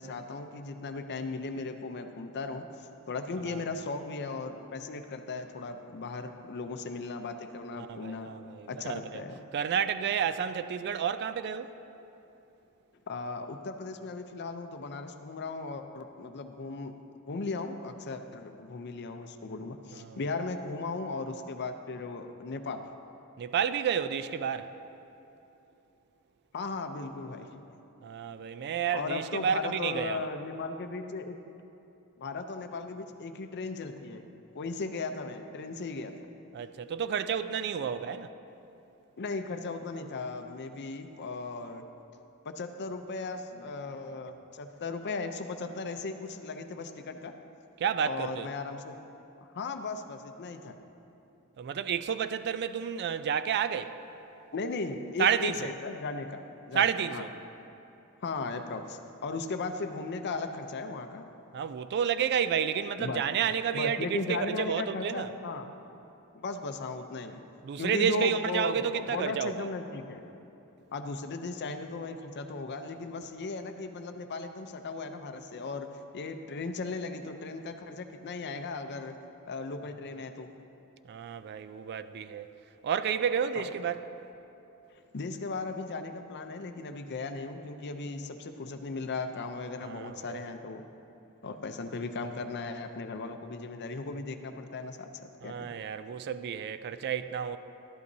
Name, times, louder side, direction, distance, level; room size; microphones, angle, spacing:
voice 1, 0.0-8.3 8.7-9.4 13.1-16.9 17.3-22.8 26.5-27.5 28.9-31.4 32.2-34.3 34.5-36.1 39.2-41.8 42.4-47.3 48.0-49.0 49.5-50.8 54.5-56.4 56.7-57.3 58.2-61.3 63.0-63.2 63.7-65.7 66.3-67.4 67.8-70.2 70.9-75.9 76.1-79.2 79.5-80.5 85.1-90.8 91.4-95.7, left 3 dB, 50° left, 0.5 m, -37 dB
voice 2, 7.8-9.2 9.5-11.7 19.9-20.2 23.4-24.7 28.0-30.2 36.5-38.3 47.8-48.5 51.6-53.9 55.2-55.7 56.7-57.3 61.5-65.3 67.6-69.7 81.0-82.6 82.8-84.1 89.8-90.4 95.4-97.6, right 7 dB, 50° right, 0.3 m, -30 dB
12.0 x 11.5 x 2.7 m
head